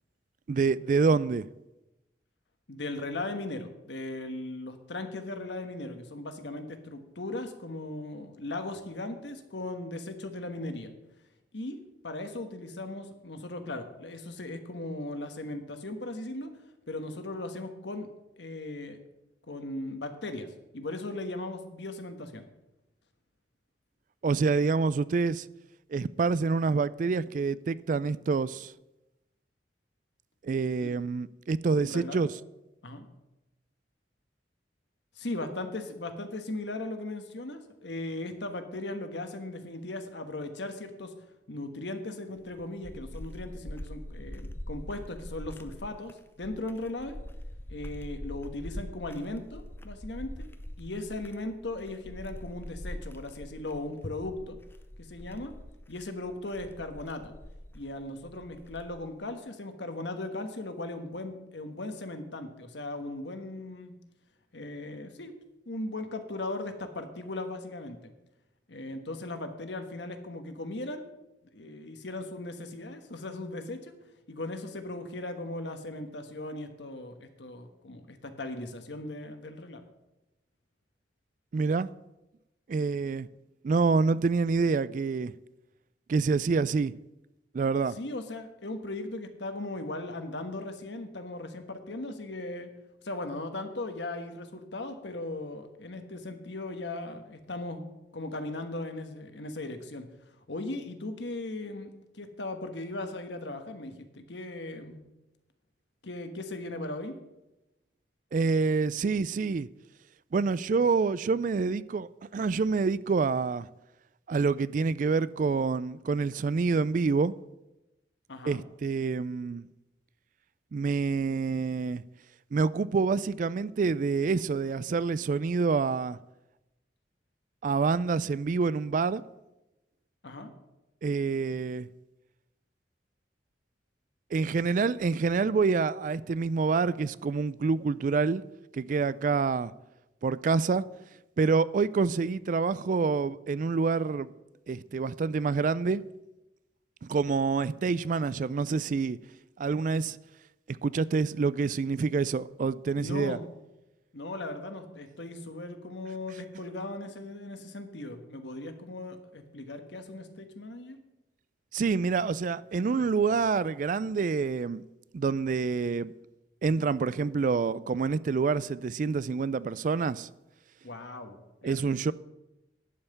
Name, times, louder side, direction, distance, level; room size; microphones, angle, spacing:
voice 1, 0.5-1.5 24.2-25.5 25.9-28.7 30.4-32.3 81.5-81.9 82.7-83.3 83.6-85.3 86.1-86.9 87.5-88.0 108.3-109.7 110.3-113.7 114.3-117.3 118.4-119.7 120.7-122.0 122.5-126.2 127.6-129.2 131.0-131.9 134.3-138.4 138.7-139.7 140.2-140.8 141.4-144.3 144.7-146.0 147.0-149.2 149.6-150.2 150.7-153.4 161.7-164.8 165.1-166.1 166.6-170.3 171.6-172.1, right 4 dB, 45° right, 0.3 m, -27 dB
voice 2, 2.7-10.9 11.5-11.8 12.0-16.5 16.9-18.1 18.4-19.0 19.5-20.5 20.7-22.5 30.8-30.9 31.8-32.3 32.8-33.1 35.2-41.1 41.5-47.1 47.7-50.5 50.8-54.6 55.1-55.5 55.9-57.3 57.7-63.9 64.5-65.3 65.7-68.1 68.7-71.0 71.5-73.9 74.3-79.8 88.0-92.7 93.0-97.8 98.1-100.1 100.5-105.0 106.0-107.1 118.3-118.6 130.2-130.5 152.9-153.4 154.1-161.0 170.8-171.8, left 2 dB, 75° left, 1.3 m, -38 dB
sound 1, 42.4-59.2, left 1 dB, 15° left, 0.5 m, -43 dB
11.5 x 5.6 x 8.0 m
head